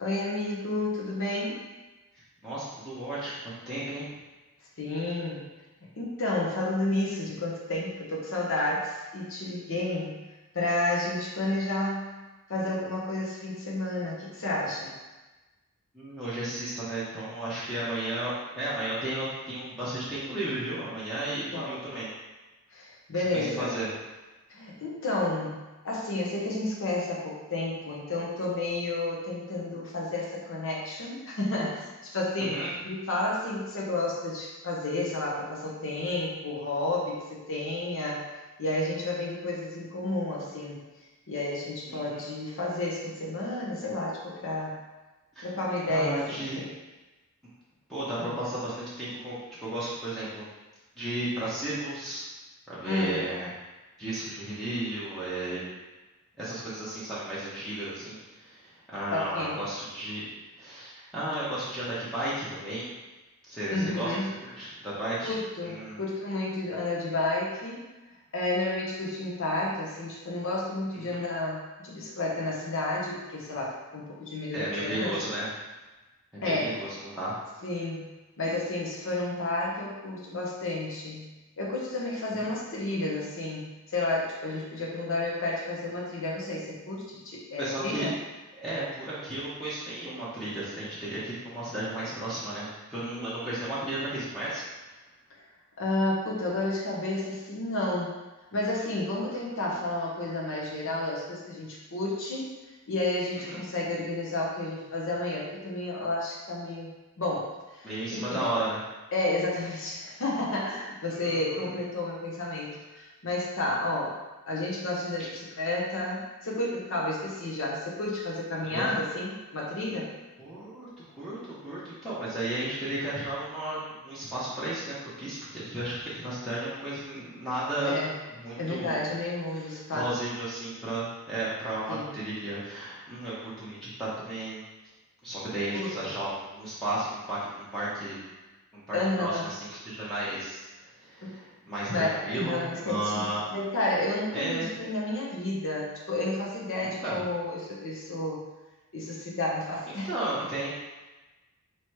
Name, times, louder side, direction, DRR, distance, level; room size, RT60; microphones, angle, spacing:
voice 1, 0.0-1.6 4.8-5.4 6.0-10.2 10.5-12.2 12.5-15.0 21.5-21.8 22.7-23.7 24.5-32.6 32.8-38.2 38.6-40.8 41.3-44.8 45.4-46.7 52.8-53.2 59.1-59.6 63.7-64.4 65.2-67.8 68.3-75.2 76.4-76.8 77.6-78.1 78.4-81.3 81.6-88.1 95.3-95.4 95.8-98.1 98.5-102.5 102.9-106.9 107.2-108.5 109.1-114.2 114.5-120.1 127.8-128.1 128.6-130.1 131.9-132.1 135.7-136.1 138.9-139.5 141.2-141.4 141.9-148.4 148.9-150.1, left 2 dB, 60° left, -3 dB, 0.9 m, -31 dB
voice 2, 2.1-4.1 15.9-22.1 23.3-23.9 32.5-32.7 41.9-42.2 45.3-45.4 45.9-46.6 47.9-50.5 51.0-52.2 52.7-53.5 54.0-55.6 56.4-60.3 60.6-62.9 63.5-64.1 64.4-65.3 65.7-66.0 71.0-71.2 74.5-75.5 76.3-77.4 82.4-82.5 87.6-88.1 88.6-94.6 103.4-103.6 107.8-108.8 111.1-111.7 115.2-115.3 118.6-118.9 120.4-120.9 121.1-128.0 128.4-129.0 129.6-134.6 135.2-138.2 138.7-142.6 142.9-143.4 144.3-144.7 146.8-147.2 150.0-150.7, right 1 dB, ahead, -11 dB, 0.8 m, -34 dB
3.1 x 3.0 x 4.5 m, 1.1 s
head